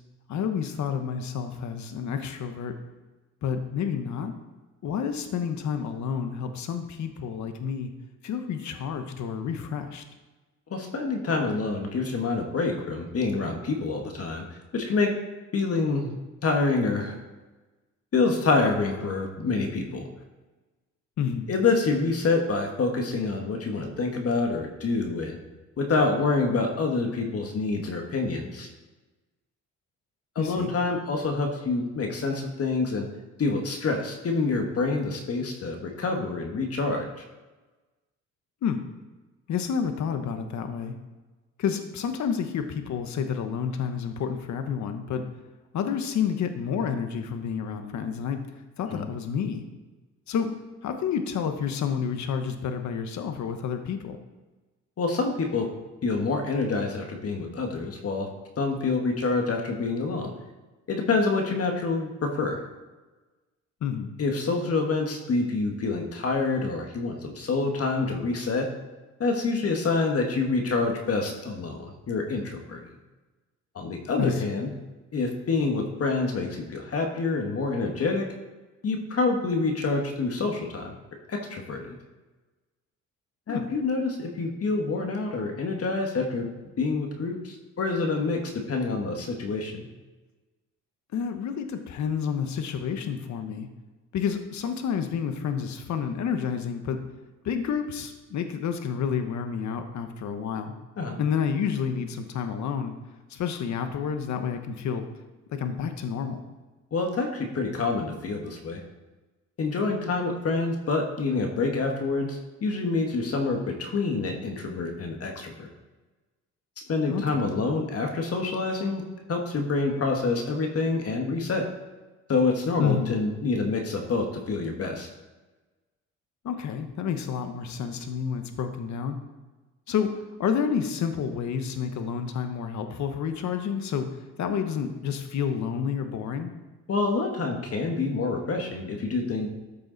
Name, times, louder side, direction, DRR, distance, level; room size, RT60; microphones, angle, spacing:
voice 1, 0.3-2.7 3.4-4.3 4.8-7.9 8.2-10.0 21.2-21.5 30.4-30.7 38.6-38.8 39.5-40.9 41.6-45.2 45.7-48.4 48.8-49.6 50.3-50.5 50.8-54.2 63.8-64.1 74.2-74.4 83.5-83.7 91.1-93.7 94.1-97.0 97.4-100.7 101.2-102.9 103.3-105.1 105.5-106.4 117.1-117.5 122.8-123.1 126.4-129.2 129.9-130.1 130.4-134.1 134.4-136.5, left 7 dB, 65° left, 7 dB, 1.2 m, -29 dB
voice 2, 10.7-15.1 15.5-16.1 16.4-17.2 18.1-20.1 21.5-25.4 25.8-28.7 30.3-33.1 33.4-37.2 48.9-49.1 55.0-55.7 56.0-58.3 58.6-60.3 60.9-62.6 64.2-68.7 69.2-72.8 73.7-74.7 75.1-78.3 78.8-80.9 81.3-82.0 83.5-86.5 86.8-89.8 101.0-101.2 106.9-108.8 109.6-115.7 116.9-119.0 119.3-121.7 122.3-125.1 136.9-139.5, left 3 dB, 50° left, 2 dB, 1.7 m, -27 dB
13.5 x 6.9 x 4.1 m, 1.2 s
cardioid pair, 90°, 30 cm